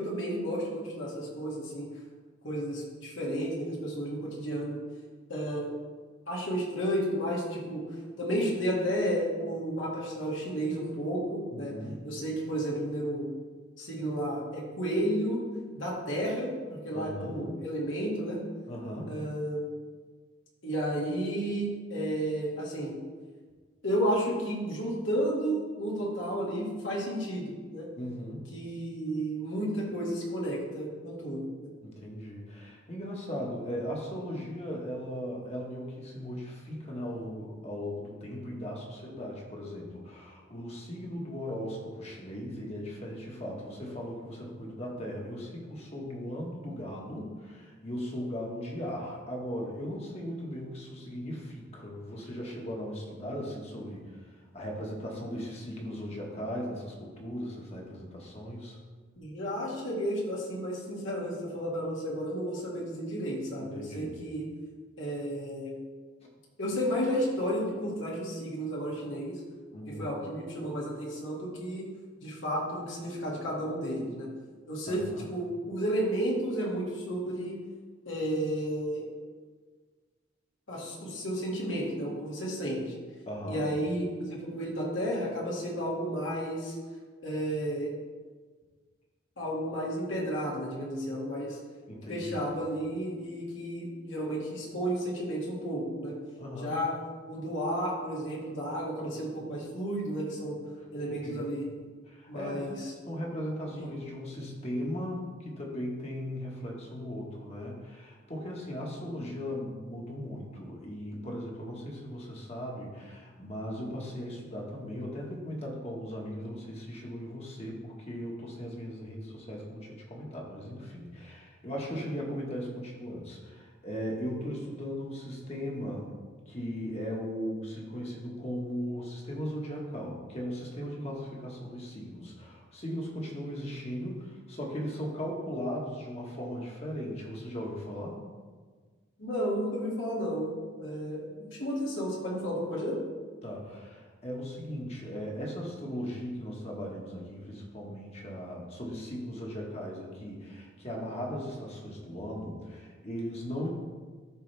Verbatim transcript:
Eu também gosto muito de estudar essas coisas, assim, coisas diferentes, né, que as pessoas no cotidiano ah, acham estranho e tudo mais. Tipo, também estudei até o mapa astral chinês um pouco, né? Uhum. Eu sei que, por exemplo, o meu signo lá é coelho da terra, porque lá é por Aham. elemento, né? Aham. E aí, é, assim, eu acho que juntando no total ali faz sentido, né? Uhum. Que muita coisa se conecta com tudo, né? Entendi. Engraçado, é, a astrologia, ela, ela meio que se modifica, né, ao longo, ao longo do tempo e da sociedade. Por exemplo, o signo do horóscopo chinês, ele é diferente de fato. Você falou que você não cuida da Terra. Eu sei que eu sou do ano do galo e eu sou o galo de ar. Agora, eu não sei muito bem o que isso significa. Você já chegou a dar uma estudada assim, sobre a representação desses signos zodiacais, dessas culturas, essas representações? Já cheguei a estudar assim, mas sinceramente, se eu falar pra você agora, eu não vou saber dizer direito, sabe? Eu sei Entendi. que. é, Eu sei mais da história de por trás dos signos agora chinês, que foi algo que me Uhum. chamou mais atenção do que, de fato, o significado de cada um deles, né? Eu sei que, Aham. tipo, os elementos é muito sobre é, as- o seu sentimento, né? O que você sente. E Aham. aí, por exemplo, o coelho da terra acaba sendo algo mais, é, algo mais empedrado, né? Digamos assim, algo mais Entendi. fechado ali e que geralmente expõe os sentimentos um pouco, né? Aham. Já o do ar, por exemplo, da água acaba sendo um pouco mais fluido, né? Que são elementos Entendi. ali É, mais são representações de um sistema que também tem reflexo no outro, né? Porque assim, a astrologia ela mudou muito. E, por exemplo, eu não sei se você sabe, mas eu passei a estudar também. Eu até tenho comentado com alguns amigos, eu não sei se chegou em você, porque eu tô sem as minhas redes sociais, como eu tinha te comentado, mas enfim. Eu acho que eu cheguei a comentar isso contigo antes. É, eu estou estudando um sistema que é o se- conhecido como sistema zodiacal, que é um sistema de classificação dos signos. Os signos continuam existindo, só que eles são calculados de uma forma diferente. Você já ouviu falar? Não, nunca ouvi falar, não. É, me chamou atenção, você pode me falar um pouco mais dele? Tá. É o seguinte, é, essa astrologia que nós trabalhamos aqui, principalmente a, sobre signos zodiacais aqui, que é amarrada às estações do ano, eles não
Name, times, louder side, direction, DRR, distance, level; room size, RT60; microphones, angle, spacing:
voice 1, 0.0-1.9 2.4-4.8 5.3-5.7 6.3-7.8 8.2-11.7 12.0-13.3 13.8-15.4 15.7-18.4 19.1-19.6 20.6-22.9 23.8-27.9 28.5-31.7 59.2-64.5 65.0-65.7 66.6-69.4 69.9-71.9 72.2-74.3 74.7-77.6 78.1-79.1 80.7-82.9 83.5-86.8 87.2-87.9 89.4-91.6 92.1-96.1 96.5-96.9 97.3-100.6 100.9-101.7 102.3-102.9 103.7-103.8 139.2-140.5 140.8-143.0, equal, 70° left, -4 dB, 2.3 m, -32 dB
voice 2, 11.5-12.1 16.9-17.5 18.7-19.2 27.9-28.5 31.8-58.8 63.7-64.2 69.7-70.1 74.9-75.3 83.3-83.6 91.9-92.4 96.4-96.7 101.0-101.5 102.1-102.6 103.1-126.1 126.5-138.2 143.4-153.7, equal, 30° left, -2 dB, 1.6 m, -38 dB
13.5 x 4.6 x 3.4 m, 1.5 s
head